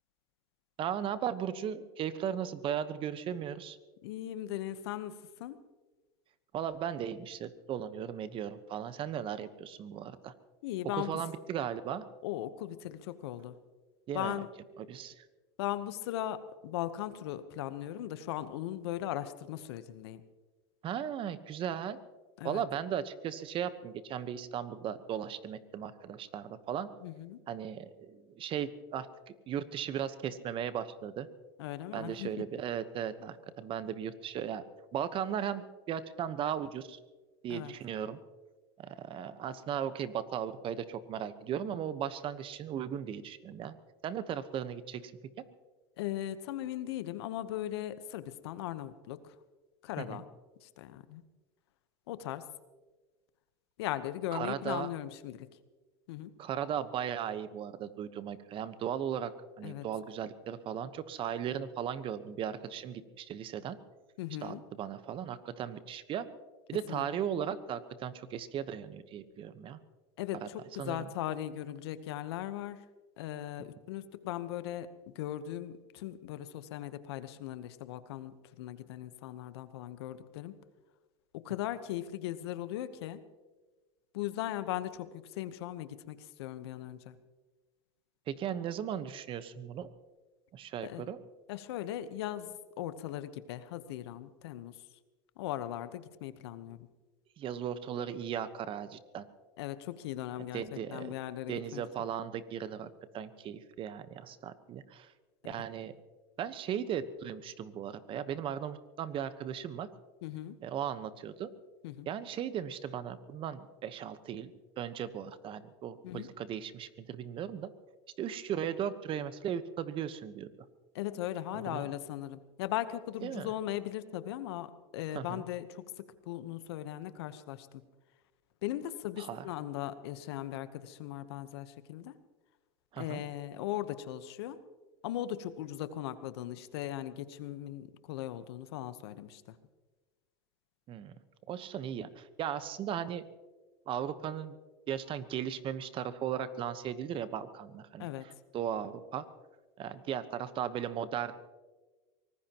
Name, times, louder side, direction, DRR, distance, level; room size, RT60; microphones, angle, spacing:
voice 1, 0.8-3.8 6.5-10.3 10.9-12.0 14.1-14.4 14.8-15.2 20.8-22.0 22.4-26.9 27.5-29.1 29.5-31.3 31.9-34.6 34.9-37.0 37.4-38.2 38.8-43.8 44.0-45.1 50.0-50.2 54.3-54.9 56.4-59.3 59.6-63.8 64.4-66.3 66.7-69.8 70.4-70.5 70.8-71.1 88.3-89.9 90.5-91.2 97.4-99.2 100.5-101.1 101.5-102.9 103.1-105.1 105.4-105.9 106.4-109.9 110.6-111.5 112.1-117.7 118.2-120.5 121.5-121.9 123.2-123.5 125.1-125.4 129.2-129.4 132.9-133.2 140.9-141.2 141.5-143.3 143.9-144.6 144.9-149.3 149.8-151.3, right 9 dB, 40° right, 13 dB, 1.1 m, -37 dB
voice 2, 4.0-5.6 10.6-11.2 12.2-13.6 14.1-14.5 15.6-20.2 22.4-22.6 27.0-27.4 31.6-32.3 37.5-37.7 46.0-49.4 49.8-50.2 50.6-51.2 52.1-52.4 53.8-55.5 56.1-56.3 59.6-59.8 64.2-64.6 66.9-67.0 70.2-72.8 73.2-74.9 75.1-80.5 81.4-83.2 84.1-87.2 90.8-91.0 91.5-94.8 95.4-96.9 99.6-101.8 105.4-105.5 110.2-110.6 111.8-112.1 116.0-116.3 120.9-127.8 128.6-132.2 133.0-134.6 135.0-139.6 148.0-148.2, left 13 dB, 80° left, 12 dB, 1.1 m, -38 dB
24.0 x 19.0 x 3.0 m, 1.3 s
supercardioid pair, 110°, 13 cm